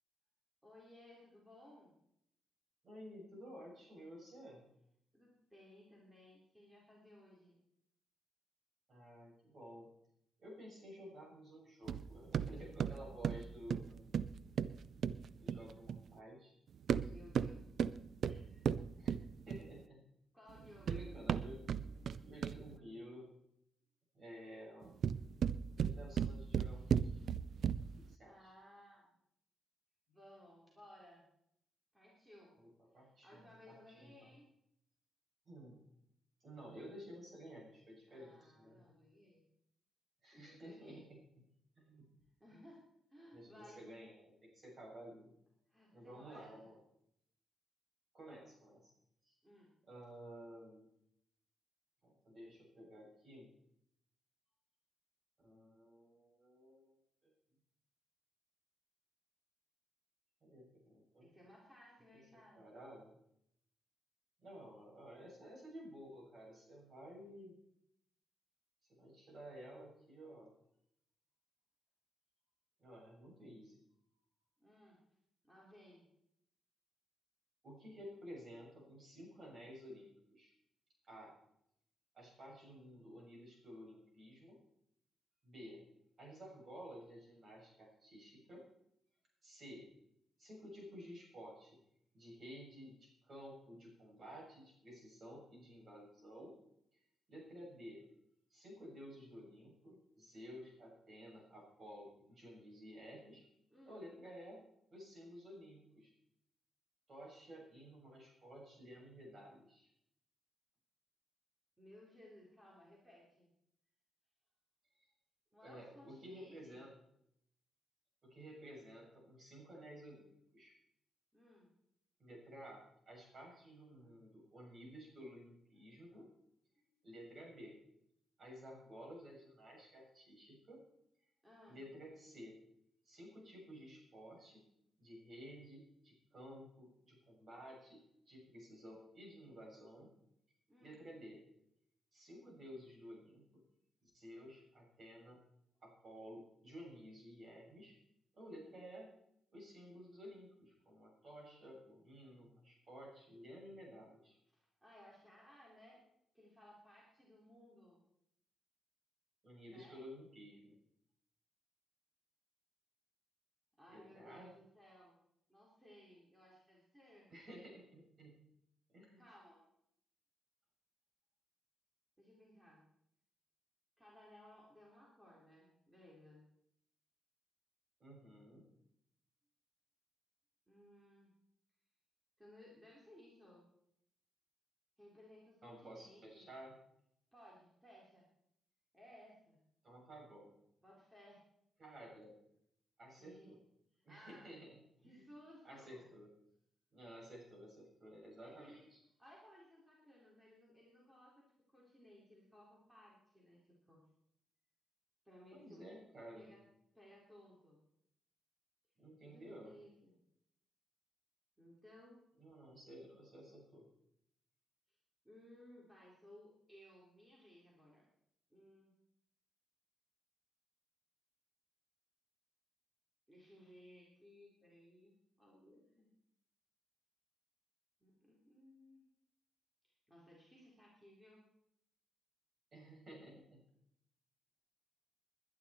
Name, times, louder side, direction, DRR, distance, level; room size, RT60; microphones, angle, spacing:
voice 1, 0.6-2.0 5.1-7.6 17.1-17.6 18.2-18.7 20.3-21.0 28.3-29.1 30.1-31.2 31.9-32.5 33.0-34.5 38.1-39.4 40.3-41.1 42.4-42.8 43.1-43.8 45.7-46.7 49.4-49.7 61.2-62.6 74.6-75.0 75.4-76.1 103.7-104.0 111.8-113.5 115.5-116.8 121.3-121.7 123.2-123.4 126.8-126.9 131.4-131.8 140.7-141.0 154.5-156.0 156.3-158.0 159.7-160.0 163.8-165.2 165.5-167.3 169.2-169.6 172.2-172.8 174.0-176.5 180.7-181.3 182.4-183.7 185.0-186.5 187.3-188.3 188.9-189.6 190.8-191.4 193.2-193.5 194.0-194.5 195.0-196.0 198.4-198.8 199.2-201.3 201.7-204.0 205.3-205.9 206.4-206.6 206.9-207.8 209.2-210.2 211.6-212.2 215.2-218.0 218.5-218.9 223.3-226.1 228.0-229.0 229.8-231.4, left 1 dB, 10° right, -4 dB, 3.7 m, -61 dB
voice 2, 2.8-4.7 8.9-9.9 10.4-14.0 15.4-16.5 17.0-17.1 18.9-19.1 19.5-20.0 20.9-21.7 22.2-23.3 24.1-25.0 25.8-27.2 27.9-28.5 32.6-32.7 32.9-34.3 35.5-35.8 36.4-38.9 40.2-41.2 41.8-42.1 42.5-42.7 43.3-45.4 45.9-46.8 48.1-48.9 49.2-49.4 49.9-50.9 52.0-53.5 55.4-57.0 57.2-57.3 60.4-61.3 62.5-63.2 64.4-67.6 68.9-70.5 72.8-73.8 77.6-80.5 81.0-81.3 82.1-84.6 85.4-85.8 86.2-88.6 89.4-89.9 90.4-91.8 92.1-96.5 96.9-97.0 97.3-98.0 98.5-103.4 103.9-104.6 104.9-106.1 107.1-109.9 115.0-115.1 115.6-116.9 118.2-120.7 122.2-126.3 127.0-127.8 128.4-130.8 131.7-132.5 133.1-134.6 135.0-138.0 138.3-140.1 140.8-141.4 142.1-143.6 144.0-145.4 145.8-148.0 148.3-149.1 149.5-154.4 159.4-160.7 163.9-164.5 167.3-168.3 168.9-169.2 178.0-178.7 185.6-186.8 189.8-190.5 191.8-192.3 193.0-193.6 194.0-194.7 195.0-195.2 195.6-196.3 196.9-199.0 205.5-206.5 209.0-209.7 212.4-213.9 232.7-233.6, equal, 40° right, -1 dB, 7.2 m, -54 dB
sound 1, 11.9-16.1 16.8-19.8 20.6-22.8 24.8-28.1, right 7 dB, 55° right, 0.5 m, -37 dB
21.0 x 11.0 x 4.4 m, 0.74 s
cardioid pair, 140°, 0 cm